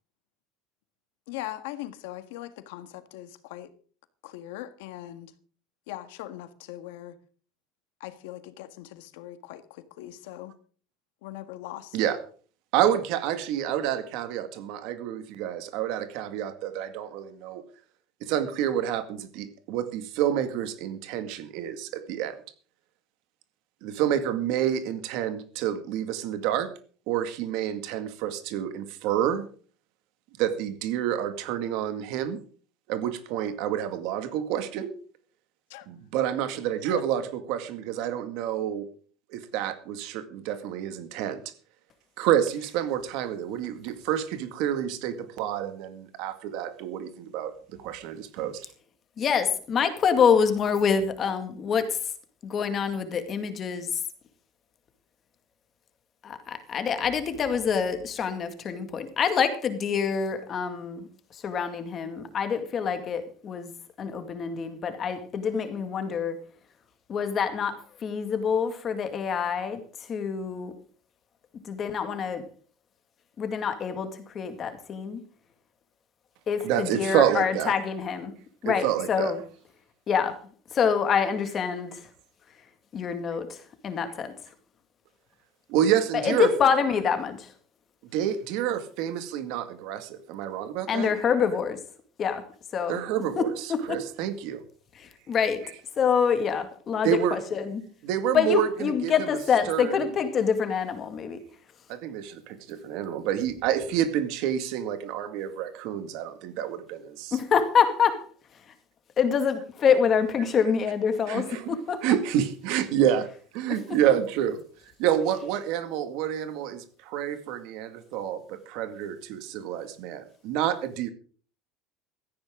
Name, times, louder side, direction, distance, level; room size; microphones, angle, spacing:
voice 1, 1.3-3.7 4.2-5.3 5.9-7.2 8.0-9.6 10.0-10.6 11.2-12.0 35.7-35.9 36.9-37.0, left 14 dB, 90° left, 1.6 m, -40 dB
voice 2, 12.7-17.6 18.2-22.4 23.8-26.7 27.1-29.5 30.4-32.4 32.9-34.9 35.9-38.9 39.3-41.5 42.2-47.5 47.8-48.7 76.6-77.7 78.7-79.3 85.7-86.5 88.1-91.1 92.9-93.5 93.9-94.6 97.0-97.4 98.0-98.7 99.0-99.1 99.7-100.0 101.9-107.4 111.3-111.8 112.0-113.3 113.5-114.6 115.0-121.1, right 10 dB, 55° right, 2.1 m, -28 dB
voice 3, 49.2-52.1 52.4-54.0 56.2-63.7 64.0-66.4 67.1-70.7 71.6-72.4 73.4-75.2 76.5-78.3 78.6-79.4 80.1-82.1 82.9-84.4 86.1-87.5 90.9-91.8 92.2-92.5 92.7-93.0 93.4-94.0 94.9-95.6 96.0-97.8 98.3-101.4 107.3-108.7 109.2-112.0, left 6 dB, 25° left, 2.1 m, -26 dB
16.5 x 14.5 x 3.8 m
cardioid pair, 175°, 0 cm